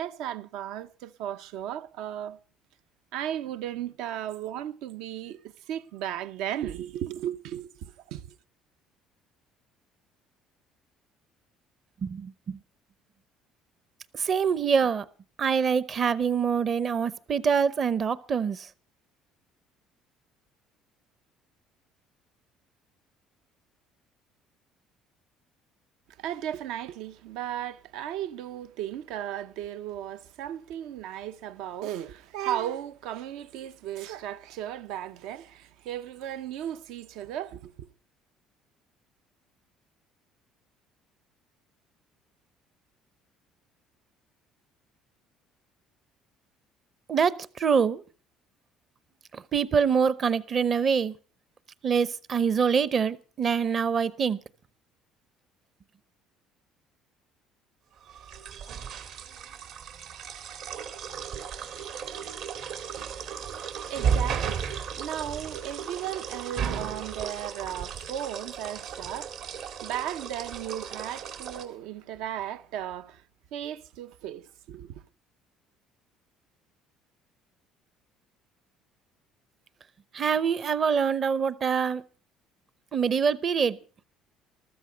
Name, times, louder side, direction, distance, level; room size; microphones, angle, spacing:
voice 1, 0.0-2.4 3.1-8.4 26.2-37.9 62.9-73.2 73.5-75.0, right 11 dB, 75° right, 0.8 m, -36 dB
voice 2, 12.0-12.6 14.1-15.0 15.4-18.7 47.1-48.0 49.3-51.1 51.8-54.4 80.1-82.0 82.9-83.8, right 6 dB, 30° right, 0.7 m, -25 dB
sound 1, 58.1-71.6, right 7 dB, 60° right, 2.1 m, -34 dB
14.5 x 13.5 x 5.0 m
cardioid pair, 150°, 0 cm